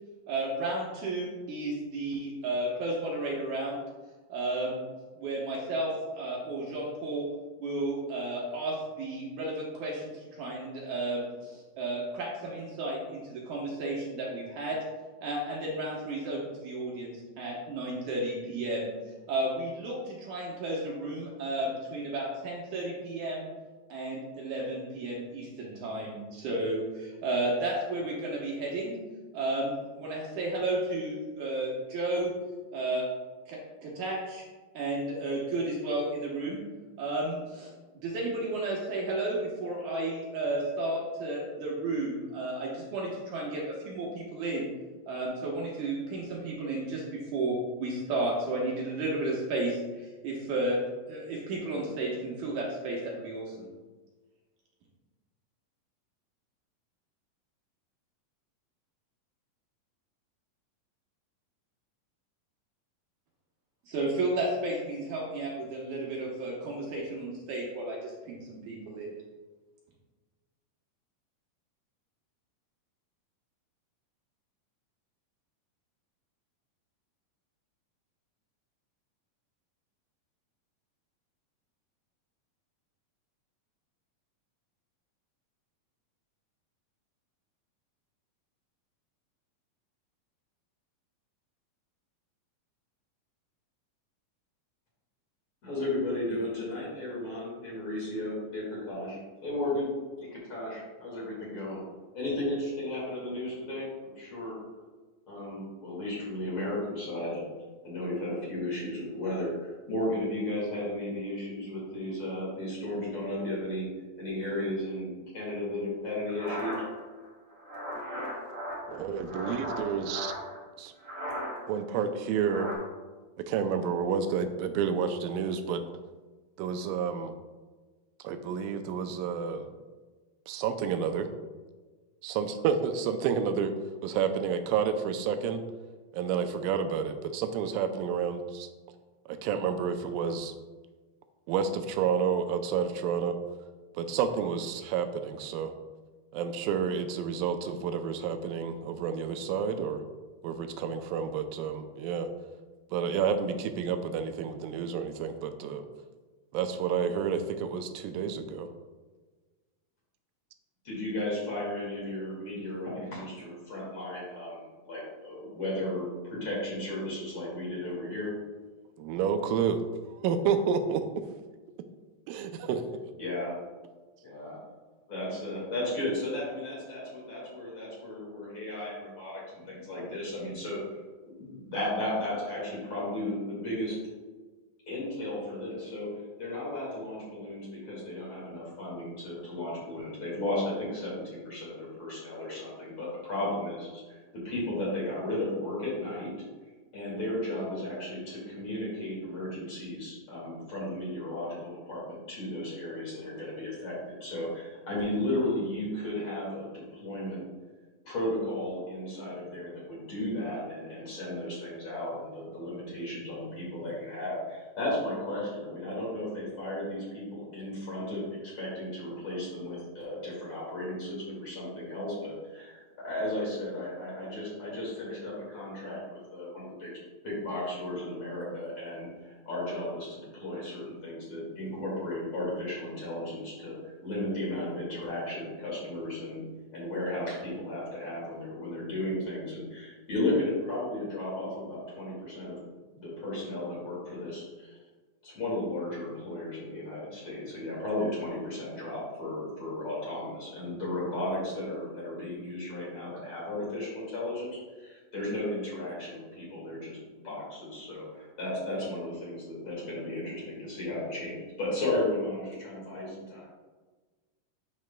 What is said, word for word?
Uh, round two is the uh, closed moderator round, um, where myself uh, or Jean Paul will uh, ask the relevant questions to try and um, uh, crack some insight into the conversation that we've had. Uh, and then round three is open to the audience at nine thirty p m. Uh, we look to try and close the room uh, between about ten thirty p m and eleven p m Eastern time. So uh, that's where we're going to be heading. Um, want to say hello to uh, Joe, uh, Kataksh, and uh, Good as well in the room. Um, does anybody want to say hello before I uh, start uh, the room? Uh, I just wanted to try and get a few more people in. Um, so I wanted to ping some people in just before we start. So I needed a little bit of space. If uh, if people on stage can fill that space, that would be awesome. So fill that space means help me out with a little bit of uh, conversation on stage while I just ping some people in. How's everybody doing tonight? Hey, Ramon. Hey, Mauricio. Hey, Prakash. Hey, Morgan. Hey, Katash. How's everything going? Anything interesting happened in the news today? I'm sure, um, well, at least from the American side, I, I know we've had a few issues with the weather. Morgan, have you guys had any of the issues with these uh, these storms going on? Do you have any any areas in Canada that have had any issues? I believe there's one part here. I can't remember where it was because I, I barely watched the news, but there was, um, I believe there was uh, something another, some something another was happening. I caught it for a second, and then I forgot about it. But something was happening around. I can't remember if it was west of Toronto, outside of Toronto, but something was happening. So I'm sure it's a result of whatever is happening over on the other side or wherever it's coming from. But um, yeah. But uh, yeah, I haven't been keeping up with anything with the news or anything, but uh, that's what I heard. I think it was two days ago. Did you guys fire any of your meteorologists or frontline, um, like uh, weather protection services like we did over here? No clue. yeah, yeah, that's uh, that's good. So that I mean that's that's what that's where that's where where A I and robotics and things like this. I mean, so. That that that's actually probably the, the biggest intel for this. So they're not allowed to launch balloons because they don't have enough funding to, to launch balloons. They've lost, I think, seventeen percent of their personnel or something. But the problem is, is the people that they got rid of work at night, and their job is actually to communicate emergencies um, from the meteorological department to those areas that are going to be affected. So, I mean, literally, you could have a deployment protocol inside of there that would do that and, and send those things out, and the, the limitations on the people they can have. That's my question. I mean, I don't know if they fired these people in front of expecting to replace them with a different operating system or something else. But as I said, I, I, I just I just finished up a contract with uh, one of the big big box stores in America, and our job was to deploy certain things that incorporate artificial intelligence to limit the amount of interaction that customers and and warehouse people have to have when they're when they're doing things. And you're looking at probably a drop off of about twenty percent of the personnel that work for this. It's one of the larger employers in the United States. So yeah, probably a twenty percent drop for for autonomous. And the robotics that are that are being used right now that have artificial intelligence, there's no interaction with people. They're just boxes. So that's that's one of the things that that's going to be interesting to see how it changes. But sorry, Ramon, I'm just trying to buy you some time.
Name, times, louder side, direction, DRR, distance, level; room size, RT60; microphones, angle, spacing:
voice 1, 0.3-3.8 4.3-4.8 5.2-7.3 7.6-14.8 15.2-18.9 19.3-23.5 23.9-29.0 29.3-32.3 32.7-33.0 33.5-34.4 34.7-36.6 37.0-37.7 38.0-44.7 45.1-50.8 51.1-53.7 63.9-69.1, right 2 dB, 70° right, -3 dB, 2.2 m, -33 dB
voice 2, 95.6-99.9 100.2-101.8 102.1-104.5 105.3-107.5 107.8-113.9 114.2-116.8 160.8-168.3 173.2-173.6 174.2-174.6 175.1-181.0 181.2-184.0 184.9-196.3 196.9-204.0 204.2-207.4 208.0-226.9 227.2-236.5 236.7-242.6 243.0-244.7 245.2-257.0 257.2-263.5, left 1 dB, 45° left, -6 dB, 2.5 m, -34 dB
sound 1, 116.3-120.6 121.0-121.8 122.1-122.7, equal, 30° right, 2.0 m, -37 dB
voice 3, 118.9-120.3 120.8-120.9 121.7-122.7 123.5-125.8 126.6-127.3 128.2-129.7 130.5-131.3 132.2-133.7 134.0-135.6 136.1-138.7 139.3-140.5 141.5-143.4 144.0-145.7 146.3-150.0 150.4-152.3 152.9-155.9 156.5-158.7 169.0-169.8 170.2-171.2 172.3-172.8, right 7 dB, 85° right, 8 dB, 2.3 m, -30 dB
10.5 x 4.9 x 2.2 m, 1.3 s
omnidirectional pair, 4.0 m